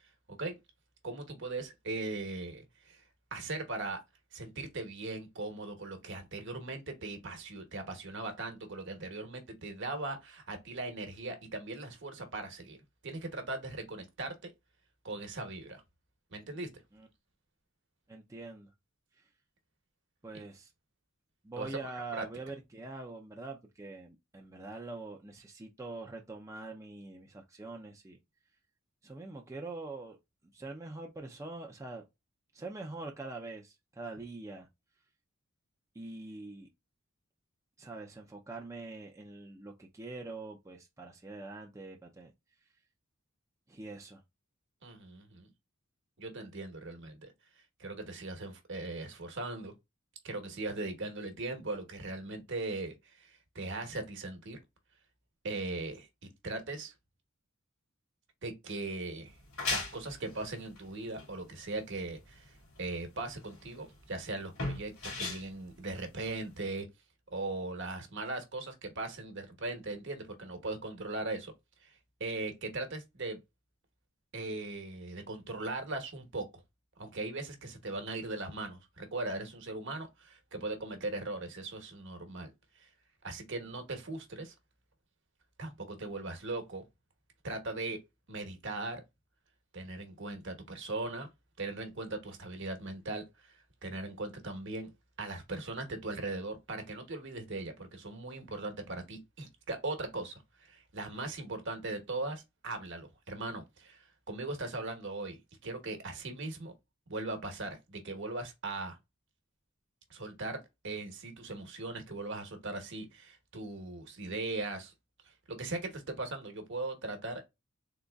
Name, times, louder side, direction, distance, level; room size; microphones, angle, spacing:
voice 1, 1.0-3.0 3.3-4.0 4.3-12.8 13.0-14.5 15.0-15.8 16.3-16.7 21.6-21.8 22.1-22.2 44.8-45.5 46.2-47.3 47.8-49.7 50.2-54.6 55.4-56.9 58.4-59.3 59.7-66.9 67.3-71.5 71.8-73.4 74.3-76.5 77.0-82.5 82.8-82.9 83.2-84.5 85.6-86.8 87.4-88.0 88.3-89.0 89.7-91.3 91.6-94.9 95.2-105.4 105.6-106.7 107.1-109.0 110.1-114.9 115.2-117.4, right 2 dB, 60° right, 1.1 m, -39 dB
voice 2, 18.1-18.7 20.2-20.7 21.4-28.2 29.0-30.2 30.5-32.0 32.5-34.7 35.9-36.7 37.8-42.3 43.7-44.2, right 3 dB, 15° right, 0.5 m, -44 dB
sound 1, 59.3-66.7, left 3 dB, 75° left, 2.1 m, -39 dB
3.9 x 2.9 x 2.3 m
head